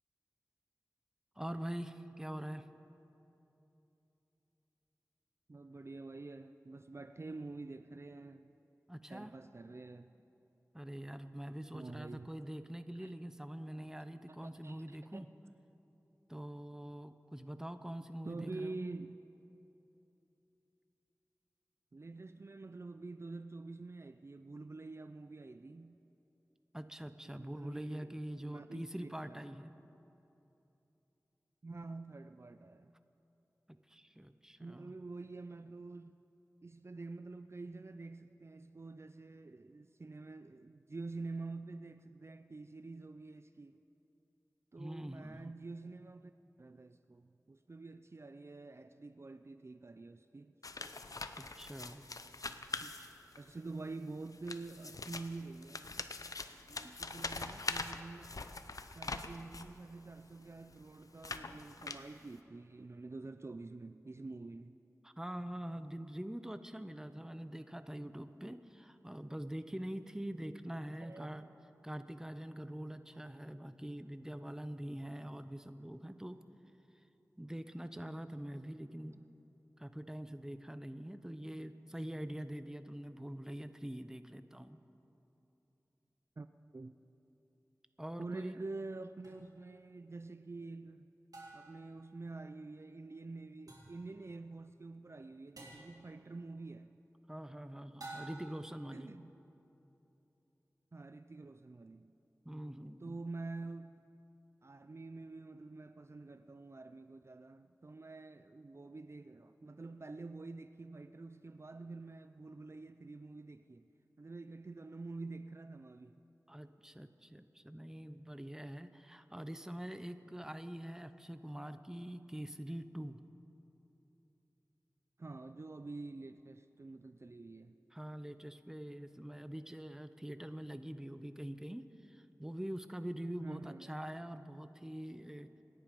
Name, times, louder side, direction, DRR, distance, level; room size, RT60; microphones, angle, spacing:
voice 1, 1.4-2.7 8.9-9.3 10.7-15.3 16.3-18.8 26.7-29.7 33.7-34.9 44.8-45.5 51.4-52.0 56.8-57.0 65.0-71.5 71.8-76.4 77.4-79.2 79.8-84.8 88.0-88.6 97.3-99.1 102.4-103.2 116.5-123.2 127.9-135.5, right 1 dB, 10° right, 11 dB, 0.7 m, -44 dB
voice 2, 5.5-8.6 9.1-10.1 11.7-12.3 13.0-13.1 14.3-15.2 18.2-19.2 21.9-26.0 27.2-29.4 31.6-32.9 34.6-36.2 36.6-43.8 44.7-46.3 46.6-50.6 52.8-53.1 53.3-56.0 56.7-58.4 59.0-64.8 71.0-71.3 86.4-86.5 86.7-87.0 88.2-91.0 91.5-97.0 98.9-99.3 100.9-102.2 103.0-103.9 104.6-113.9 114.2-116.2 125.2-127.8 133.4-133.9, right 3 dB, 45° right, 10 dB, 0.4 m, -47 dB
sound 1, 50.6-53.5 54.3-59.8 60.4-62.4, left 3 dB, 70° left, 0.7 m, -43 dB
sound 2, 89.2-89.4 91.3-91.8 93.7-94.0 95.6-95.9 98.0-98.6, right 2 dB, 80° right, 3.4 m, -50 dB
26.0 x 10.5 x 5.3 m, 3.0 s
wide cardioid pair, 55°, 6 cm